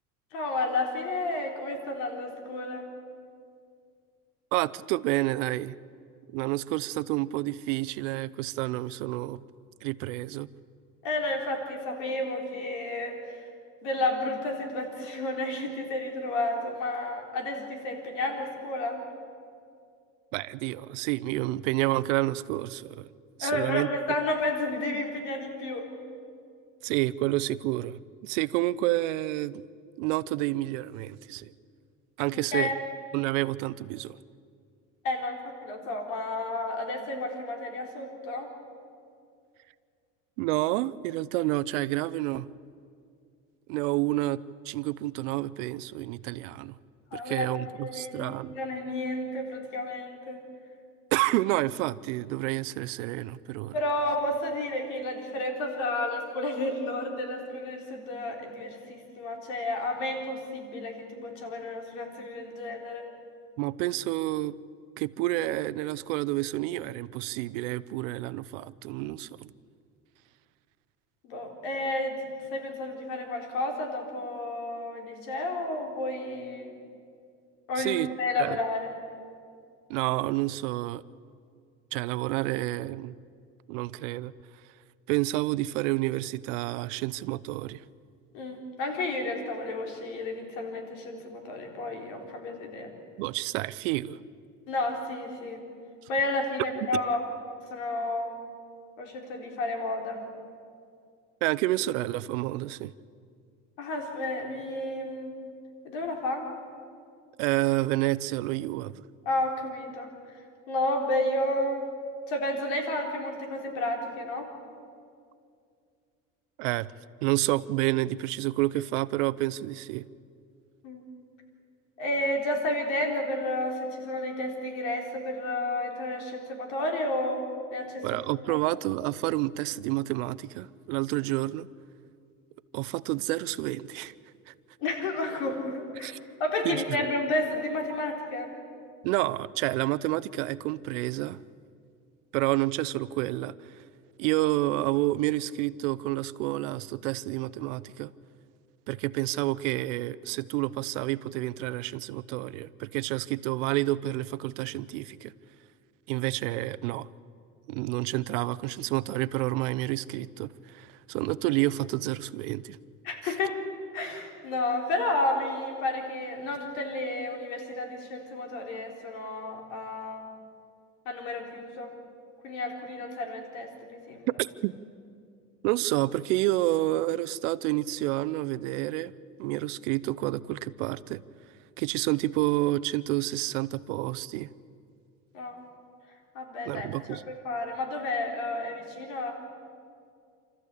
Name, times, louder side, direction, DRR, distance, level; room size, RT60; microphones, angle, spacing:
voice 1, 0.3-2.9 11.0-13.4 13.8-19.0 23.4-25.9 32.3-32.8 35.0-38.5 47.1-50.4 53.7-63.1 71.2-76.6 77.7-78.9 88.3-92.9 94.7-95.6 96.1-97.2 97.7-98.5 99.0-100.2 103.8-105.3 105.8-106.5 109.3-110.1 110.7-111.9 112.3-114.5 120.8-121.1 122.0-128.2 128.5-128.6 134.8-138.5 163.0-163.6 163.9-170.3 171.1-171.9 172.4-174.3 185.3-185.6 186.3-189.3, left 2 dB, 80° left, 3 dB, 4.0 m, -31 dB
voice 2, 4.5-5.7 6.3-9.4 9.8-10.5 20.3-23.1 23.4-23.9 26.8-29.6 30.0-31.5 32.2-32.7 33.1-34.2 40.4-42.5 43.7-46.8 47.1-48.6 51.1-53.7 63.6-64.6 65.0-69.5 77.8-78.1 78.4-78.6 79.9-81.0 81.9-83.2 83.7-84.3 85.1-87.8 93.2-94.2 101.4-102.9 107.4-109.0 116.6-116.9 117.2-120.0 128.0-131.7 132.7-134.1 134.5-134.6 136.0-136.2 136.6-137.0 139.0-141.4 142.3-143.8 144.2-148.1 148.9-155.3 156.1-157.1 157.7-162.8 174.4-174.7 175.6-179.1 179.4-181.2 181.8-184.5 186.6-187.2, right 17 dB, 75° right, 18 dB, 0.7 m, -29 dB
28.5 x 14.0 x 8.4 m, 2.3 s
supercardioid pair, 85°, 38 cm